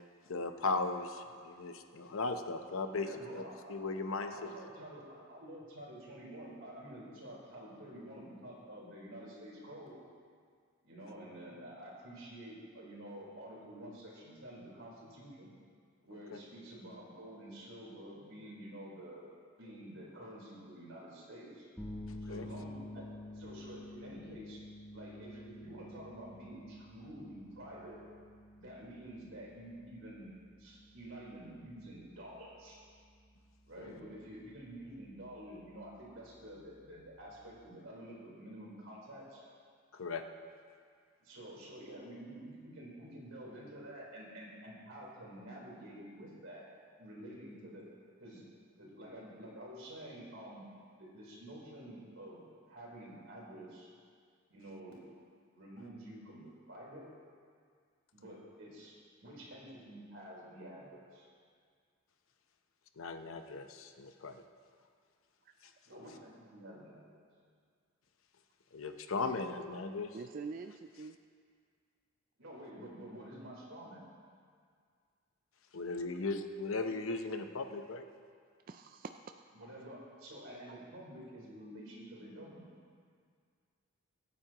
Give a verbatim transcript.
the powers, just, you know, a lot of stuff, a lot of basic stuff. Just get where your mindset is at. where it Okay. speaks about gold and silver being, you know, the being the currency for the United States. So, you Okay. know, uh, so so in any case, like if if you want to talk about being truly private, that means that you even you're not even using dollars, right? But if you if you're going to be using dollars, you know, I think that's the the, the the aspect of the element of minimum contacts. Correct. So so yeah, we, we, we can we can we can delve into that and and and how to navigate with that relating to the because like I like I was saying, um th- this notion of having an address, you know, removes you from the private, but it's which entity has the address. It's not an address in the private. So which entity has an address? Your straw man has an address. It's an entity. No, wait, but, but what is my straw man? Whatever you use, whatever you're using in the public, right? Whatever. So, and the public is in relation to the government.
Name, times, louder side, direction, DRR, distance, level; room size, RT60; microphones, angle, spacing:
voice 1, 0.3-4.6 16.3-16.4 22.1-22.5 33.8-33.9 39.9-40.2 63.0-64.4 68.7-70.2 75.7-78.0, left 3 dB, 85° left, 7 dB, 0.8 m, -37 dB
voice 2, 2.9-3.7 4.1-9.9 10.8-15.5 16.0-19.3 19.6-21.7 22.2-24.6 24.9-28.0 28.5-30.3 30.6-32.8 33.7-39.4 41.2-46.7 47.0-47.8 48.2-48.4 48.8-50.6 51.0-52.4 52.7-53.9 54.5-55.0 55.5-57.1 58.1-61.3 65.9-67.0 72.4-74.0 79.5-82.7, right 1 dB, 85° right, -4 dB, 3.9 m, -49 dB
sound 1, 21.8-37.7, left 1 dB, 5° left, 1.0 m, -51 dB
voice 3, 70.1-71.2 78.7-79.2 80.7-80.8, right 4 dB, 45° right, 6 dB, 0.4 m, -45 dB
24.0 x 9.5 x 3.0 m, 2.1 s
head